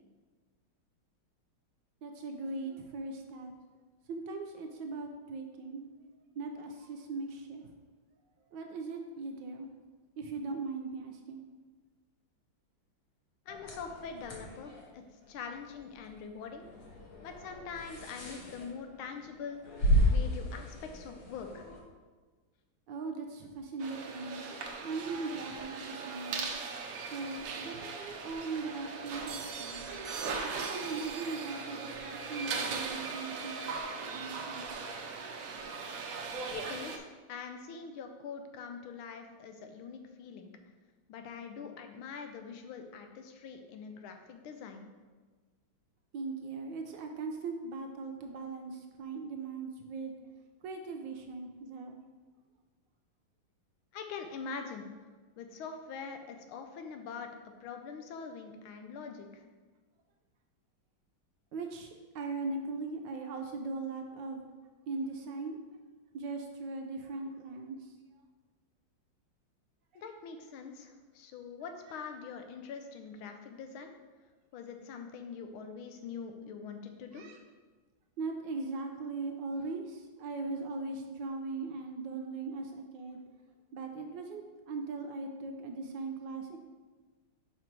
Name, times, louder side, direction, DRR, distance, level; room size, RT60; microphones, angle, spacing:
voice 1, 2.0-3.5 4.1-5.9 6.3-7.7 8.5-9.7 10.2-11.5 22.9-26.6 27.1-30.0 30.4-33.7 34.1-34.8 46.1-50.1 50.6-52.0 61.5-61.9 62.1-64.5 64.9-65.6 66.1-67.9 69.9-70.0 77.1-77.4 78.2-83.2 83.7-86.6, right 3 dB, 70° right, 4 dB, 1.2 m, -39 dB
voice 2, 13.5-16.7 17.2-19.6 20.1-21.7 36.5-40.5 41.1-44.9 53.9-54.9 55.4-57.3 57.6-59.4 69.9-73.9 74.5-77.2, left 5 dB, 85° left, 6 dB, 1.5 m, -44 dB
sound 1, 13.5-21.8, equal, 55° left, 1.6 m, -34 dB
sound 2, 23.8-37.0, right 4 dB, 90° right, 0.7 m, -39 dB
5.5 x 5.3 x 4.5 m, 1.4 s
omnidirectional pair, 2.3 m